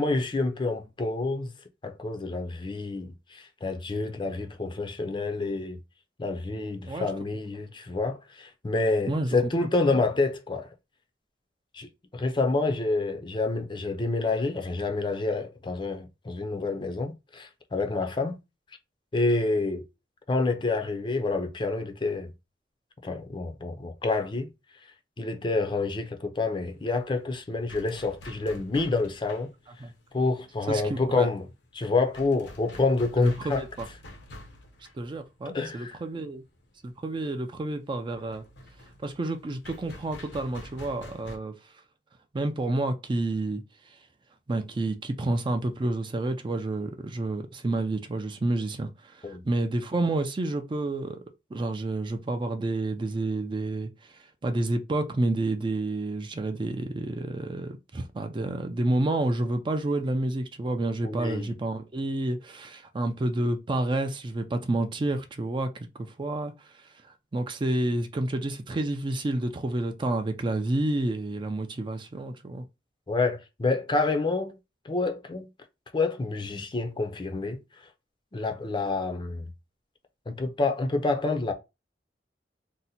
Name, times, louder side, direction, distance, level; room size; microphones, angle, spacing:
voice 1, 0.0-1.5 1.8-5.8 6.2-10.7 11.7-18.4 19.1-19.8 20.3-22.3 23.0-24.5 25.2-29.5 30.1-31.4 31.7-33.6 35.5-36.0 49.2-49.4 61.0-61.5 73.1-74.6 74.8-75.5 75.9-77.6 78.3-79.5 80.3-81.5, left 3 dB, 30° left, 0.5 m, -28 dB
voice 2, 9.1-9.5 9.9-10.0 29.8-29.9 30.7-31.3 33.2-33.9 34.9-36.4 36.8-38.4 39.0-41.5 42.3-43.6 44.5-51.2 51.5-72.6, right 2 dB, 30° right, 0.4 m, -29 dB
sound 1, 26.6-41.4, left 1 dB, 85° left, 0.8 m, -48 dB
2.7 x 2.1 x 4.1 m
head